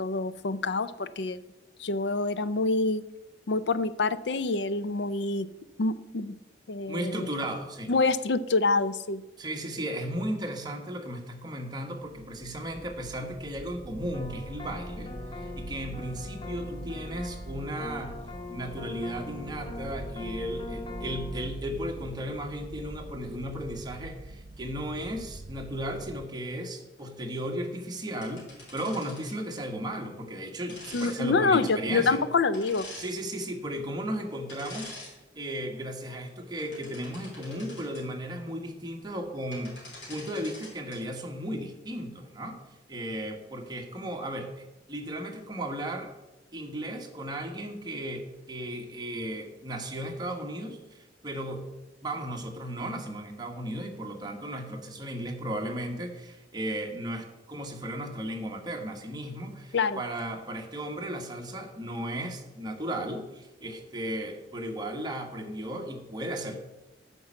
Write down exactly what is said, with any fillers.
Todo fue un caos porque yo era muy, muy por mi parte y él muy, Muy eh, estructurado, sí. muy estructurado, sí. Sí, sí, sí, es muy interesante lo que me estás comentando porque precisamente a pesar de que hay algo en común, que es el baile, y que en principio tú tienes una naturalidad innata y él, él, él, él por el contrario más bien tiene un un aprendizaje que no es natural, sino que es posterior y artificial, pero ojo, no estoy diciendo que sea algo malo, porque de hecho parece algo No, no, yo, yo tampoco lo digo. Sí, sí, sí, sí, porque cómo nos encontramos eh, gracias a esto que, que tenemos en común, pero de maneras muy distintas o con puntos de vista que en realidad son muy distintos, ¿no? Eh, porque es como, a ver, literalmente es como hablar inglés con alguien que eh, eh, nació en Estados Unidos, pero vamos, nosotros no nacemos en Estados Unidos y por lo tanto nuestro acceso al inglés probablemente eh, no es como si fuera nuestra lengua materna. Asimismo, claro. para, para este hombre la salsa no es natural, este, pero igual la aprendió y puede hacer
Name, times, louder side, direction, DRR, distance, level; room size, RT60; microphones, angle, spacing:
voice 1, 0.0-1.4 1.8-3.0 3.5-5.5 5.8-6.4 6.7-7.3 7.9-9.2 30.9-32.9 59.7-60.0, left 3 dB, 65° left, 15 dB, 0.5 m, -26 dB
voice 2, 6.9-7.9 9.4-18.2 18.5-32.2 33.0-35.0 35.3-42.6 42.9-46.1 46.5-51.7 52.0-66.6, right 1 dB, 25° right, 2 dB, 1.4 m, -35 dB
sound 1, 12.0-26.3, right 2 dB, 70° right, 0.7 m, -43 dB
sound 2, 14.1-21.5, left 2 dB, 30° left, 0.8 m, -41 dB
sound 3, 28.2-29.4 30.7-31.1 32.5-33.1 34.5-35.1 35.6-35.8 36.4-38.0 39.2-39.3 39.5-41.0, left 2 dB, 85° left, 3.7 m, -46 dB
9.5 x 5.4 x 7.2 m, 0.98 s
head